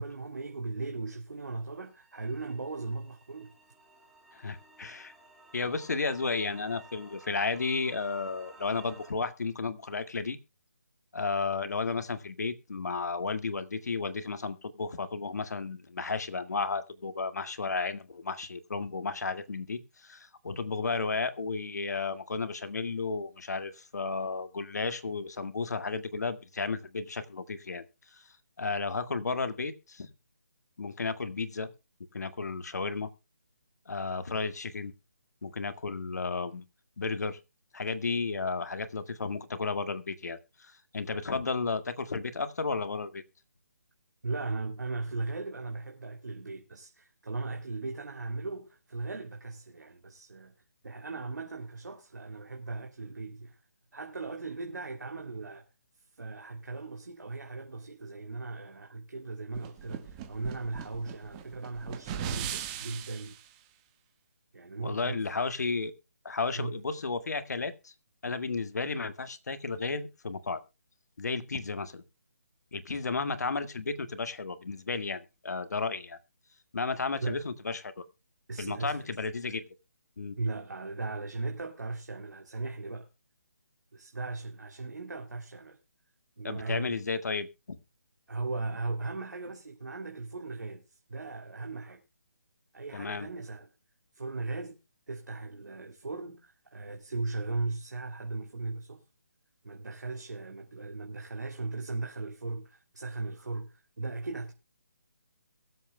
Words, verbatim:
كل ما هم يجوا بالليل ويشوفوني وانا طالع هيقولوا لي مبوظ المطبخ كله. هي بص دي أذواق، يعني أنا في ال- في العادي آه، لو أنا بطبخ لوحدي ممكن أطبخ الأكلة دي. آه، لو أنا مثلا في البيت مع والدي والدتي والدتي مثلا بتطبخ، فتطبخ مثلا محاشي بأنواعها، تطبخ بقى محشي ورق عنب ومحشي كرنب ومحشي حاجات من دي، وتطبخ بقى رقاق ومكرونة بشاميل ومش عارف آه، جلاش وسمبوسة، الحاجات دي كلها بتتعمل في البيت بشكل لطيف يعني. آه، لو هاكل بره البيت ممكن آكل بيتزا، ممكن آكل شاورما، آه، فرايد تشيكن، ممكن اكل آم، برجر. الحاجات دي آه، حاجات لطيفة ممكن تاكلها بره البيت يعني. انت بتفضل تاكل في البيت اكتر ولا بره البيت؟ لا، انا انا في الغالب انا بحب اكل البيت، بس طالما اكل البيت انا هعمله في الغالب بكسل يعني. بس آه، بح- انا عامه كشخص، لا انا بحب اكل البيت يعني. حتى لو اكل البيت ده هيتعمل آه، في ح- كلام بسيط، او هي حاجات بسيطه زي ان انا آه، اعمل كبده زي ما انا قلت لك، او ان انا اعمل حواوشي. انا على فكره بعمل حواوشي كويس جدا يعني، والله ممكن في الحواوشي، حواوشي مم. بص هو في اكلات انا بالنسبة لي ما ينفعش تاكل غير في مطاعم، زي البيتزا مثلا. البيتزا مهما اتعملت في البيت ما بتبقاش حلوة بالنسبة لي يعني، آه، ده رأيي يعني. مهما اتعملت في لا، البيت ما بتبقاش حلوة، في اس المطاعم اس بتبقى لذيذة جدا. مم. لا، ده علشان انت ما بتعرفش تعملها، سامحني بقى. بس ده عشان عشان انت ما بتعرفش تعملها. بتعمل ازاي طيب؟ هو هو اهم حاجه بس يكون عندك الفرن غاز، ده اهم حاجه. اي حاجه تمام. تانية سهله. فرن غاز، تفتح ال- الفرن، آه، تسيبه شغال نص ساعه لحد ما الفرن يبقى سخن. ما تدخلش ما تبقى ما تدخلهاش وانت لسه مدخل الفرن، مسخن الفرن. ده اكيد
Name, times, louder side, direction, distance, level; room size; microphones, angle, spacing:
voice 1, 0.0-3.5 44.2-50.5 50.8-53.6 53.9-55.6 56.2-63.4 64.5-65.3 66.5-66.8 77.2-77.4 78.5-79.1 80.4-83.1 83.9-85.8 86.4-87.0 88.3-90.8 91.1-92.0 92.7-93.7 94.1-94.8 95.1-99.0 99.6-104.5, right 3 dB, 80° right, 2.8 m, -37 dB
sound 1, 1.8-9.1, right 2 dB, 5° right, 2.3 m, -56 dB
voice 2, 4.3-5.1 5.5-10.4 11.1-27.8 28.6-30.1 30.8-31.7 32.1-33.1 33.9-34.9 35.4-36.6 37.0-37.4 37.7-43.2 64.8-65.9 66.2-67.9 68.2-70.6 71.2-72.0 72.7-76.2 76.7-78.0 78.6-79.7 80.2-80.4 86.4-87.8 92.9-93.3, left 4 dB, 70° left, 1.9 m, -33 dB
sound 2, 59.5-63.4, right 9 dB, 20° right, 1.5 m, -39 dB
23.0 x 8.1 x 2.2 m
figure-of-eight pair, 160°, 9 cm